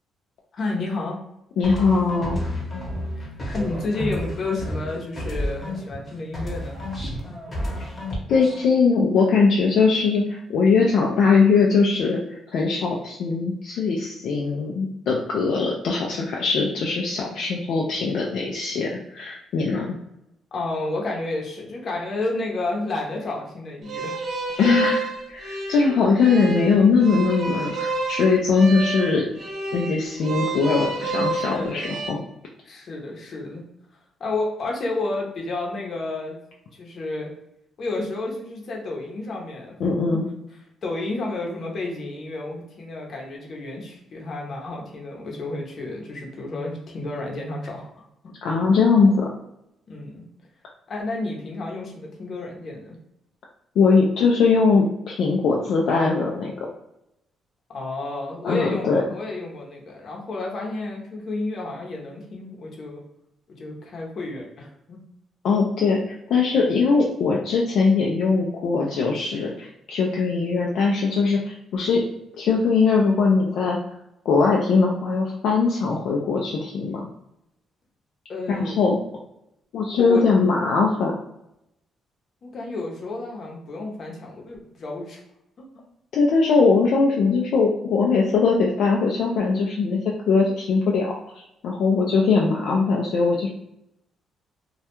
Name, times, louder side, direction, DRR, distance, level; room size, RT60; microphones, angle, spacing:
voice 1, 0.5-1.2 3.1-3.2 3.5-6.8 20.5-24.2 25.7-25.9 31.3-31.9 32.6-33.6 34.2-36.4 36.7-37.3 37.8-39.8 40.1-40.2 40.8-47.9 49.9-50.2 50.9-53.0 57.7-63.0 63.5-65.0 78.3-78.8 79.9-80.3 82.4-85.2 85.6-85.7, left 2 dB, 55° left, -1 dB, 0.7 m, -31 dB
voice 2, 1.6-2.4 8.3-19.9 24.6-29.3 29.7-32.2 39.8-40.2 48.4-49.3 53.8-56.5 58.4-59.0 65.4-72.0 72.3-73.8 74.3-77.1 78.5-79.0 79.7-81.1 86.1-90.0 90.3-91.1 91.6-93.5, left 4 dB, 75° left, -2 dB, 0.3 m, -20 dB
sound 1, 1.6-6.1 6.3-8.7, left 1 dB, 25° left, 0.9 m, -31 dB
sound 2, 23.8-32.1, right 3 dB, 50° right, 0.8 m, -29 dB
2.3 x 2.1 x 2.9 m, 0.82 s
cardioid pair, 90°, 0 cm